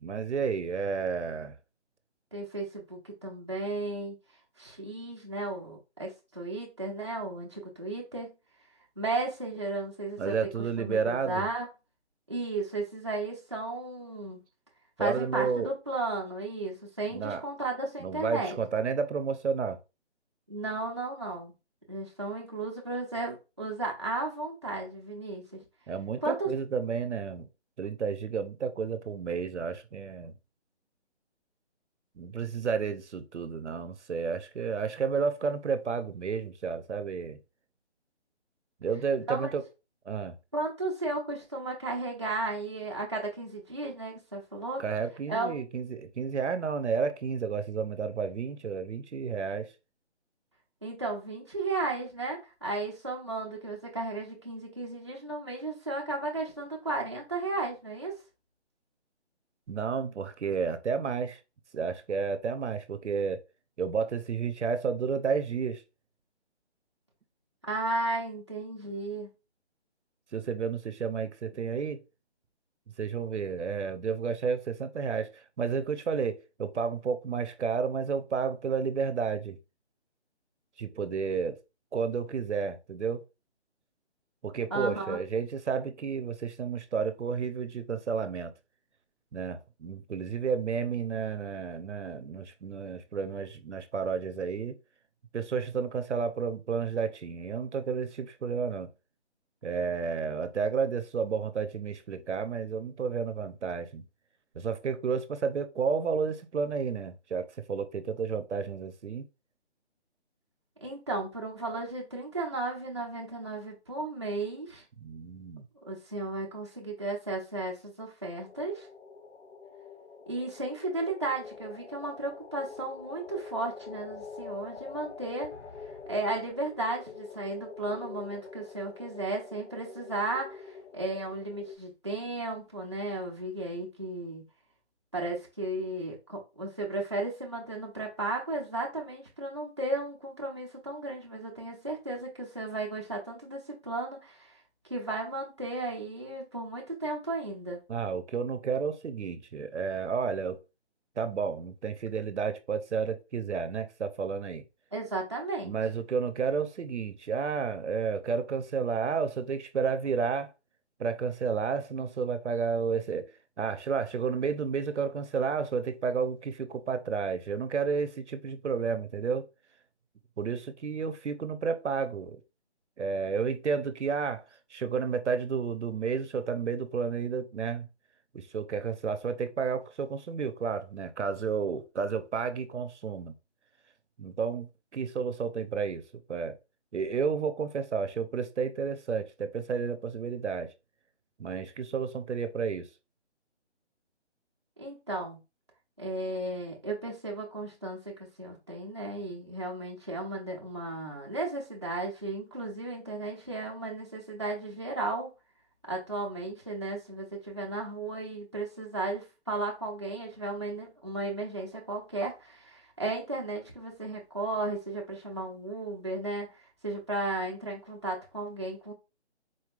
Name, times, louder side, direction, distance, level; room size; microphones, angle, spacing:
voice 1, 0.0-1.5 10.2-11.5 15.0-15.7 17.1-17.4 18.0-19.8 25.9-27.5 27.8-30.3 32.2-37.4 38.8-39.6 40.1-40.3 44.8-49.7 59.7-61.4 61.7-63.4 63.8-65.8 70.3-72.0 73.0-79.6 80.8-81.6 81.9-83.2 84.4-88.5 89.3-94.7 95.3-98.9 99.6-104.0 104.6-109.3 115.0-115.7 147.9-150.6 151.2-154.6 155.6-160.5 161.0-163.3 163.6-169.4 170.4-172.4 173.0-174.4 174.7-177.9 178.3-183.3 184.2-186.0 186.3-186.6 186.9-190.7 191.4-192.9, right 6 dB, 80° right, 0.7 m, -31 dB
voice 2, 2.3-4.2 4.6-8.3 9.0-10.4 10.8-11.7 12.3-14.4 15.0-18.6 20.5-21.5 21.9-25.6 26.2-26.5 39.3-39.5 40.5-44.8 45.3-45.5 50.8-58.2 67.6-69.3 84.7-85.2 110.8-114.8 115.8-118.9 120.3-125.5 126.1-134.4 135.1-144.6 144.9-147.8 154.9-155.7 194.8-195.4 196.0-205.3 205.9-216.5 216.8-218.9, right 2 dB, 25° right, 0.6 m, -34 dB
Cursed Woods, 118.5-131.8, left 5 dB, 75° left, 0.9 m, -46 dB
4.1 x 3.3 x 2.4 m
hypercardioid pair, 175°, 35 cm